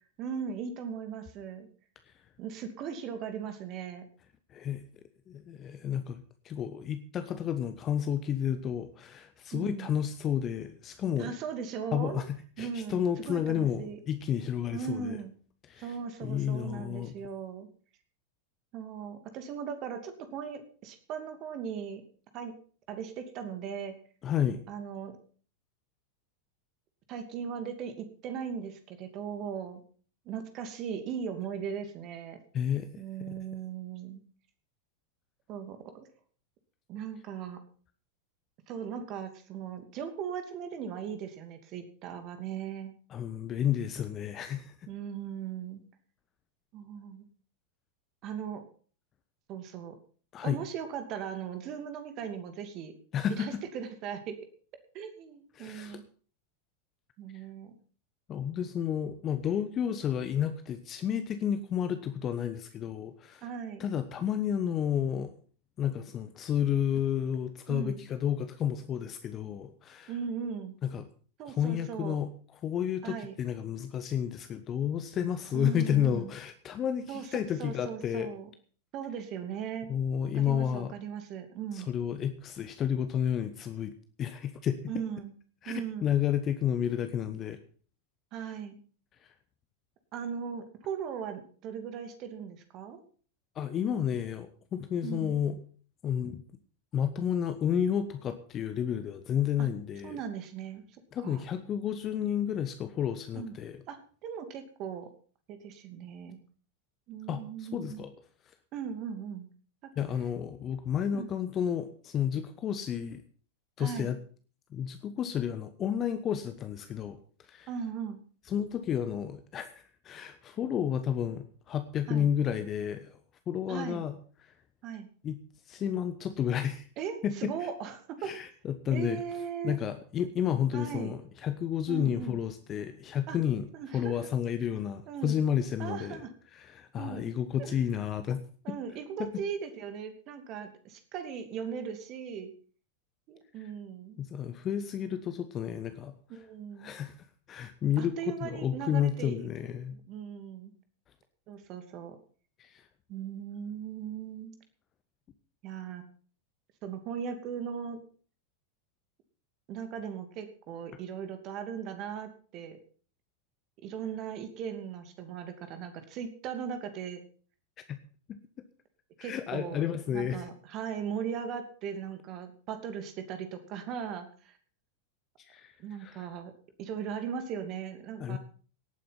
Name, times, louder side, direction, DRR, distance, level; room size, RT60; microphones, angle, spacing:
voice 1, 0.2-1.7 2.4-4.1 9.5-9.9 11.2-12.2 12.6-13.0 13.3-14.0 14.7-15.3 15.8-17.7 18.7-22.0 22.3-22.5 22.9-24.0 24.7-25.2 27.1-29.8 30.3-32.4 33.0-34.2 35.5-36.1 36.9-37.6 38.7-42.9 44.9-45.8 46.7-47.2 48.2-48.6 49.5-50.0 50.4-52.9 53.3-54.4 54.9-56.0 57.2-57.8 63.4-63.8 67.7-68.0 70.1-70.8 71.4-72.2 73.0-73.3 75.5-76.3 77.1-78.5 78.9-79.9 80.3-81.9 84.9-85.3 85.7-86.1 88.3-88.8 90.1-93.0 95.0-95.4 99.6-99.7 100.0-101.5 103.3-103.6 103.9-105.1 105.5-106.4 107.1-108.1 108.7-109.5 111.1-111.3 113.8-114.1 117.7-118.2 122.1-122.3 123.7-124.0 124.8-125.1 127.0-128.3 128.9-129.8 130.7-131.2 131.9-132.4 133.3-133.4 133.7-134.2 135.1-135.4 135.8-136.3 136.9-137.3 137.6-137.7 138.6-142.5 143.3-144.2 146.3-146.9 148.0-149.4 149.9-150.7 151.5-152.2 153.1-154.5 155.6-156.0 156.8-158.0 159.7-162.8 163.8-167.2 169.2-174.6 175.8-176.5 176.8-178.4, right 7 dB, 40° right, 8 dB, 2.7 m, -38 dB
voice 2, 4.5-4.8 5.3-11.3 11.9-15.2 15.7-15.9 16.2-17.1 24.2-24.6 32.5-32.9 33.3-33.4 43.1-44.7 50.3-50.6 53.1-53.6 55.6-56.0 58.3-63.5 63.8-65.3 65.8-70.1 70.9-71.0 71.4-72.3 72.6-78.3 79.9-80.9 81.7-83.9 84.2-85.0 85.6-87.6 93.5-95.6 96.0-96.4 96.9-100.2 101.1-103.8 107.3-108.1 110.0-113.2 113.8-114.2 114.7-117.2 117.5-117.7 118.5-123.1 123.5-124.2 124.4-124.5 125.2-125.4 125.7-126.9 127.2-127.5 128.2-129.2 129.6-133.7 133.9-136.2 136.6-138.4 139.2-139.3 144.2-146.1 146.8-147.1 147.5-149.9 152.6-152.8 167.9-168.0 168.3-168.4 169.2-170.4 175.5-175.7 176.0-176.2 178.2-178.4, left 9 dB, 30° left, 10 dB, 1.2 m, -31 dB
18.0 x 9.3 x 5.8 m, 0.42 s
figure-of-eight pair, 90°, 0 cm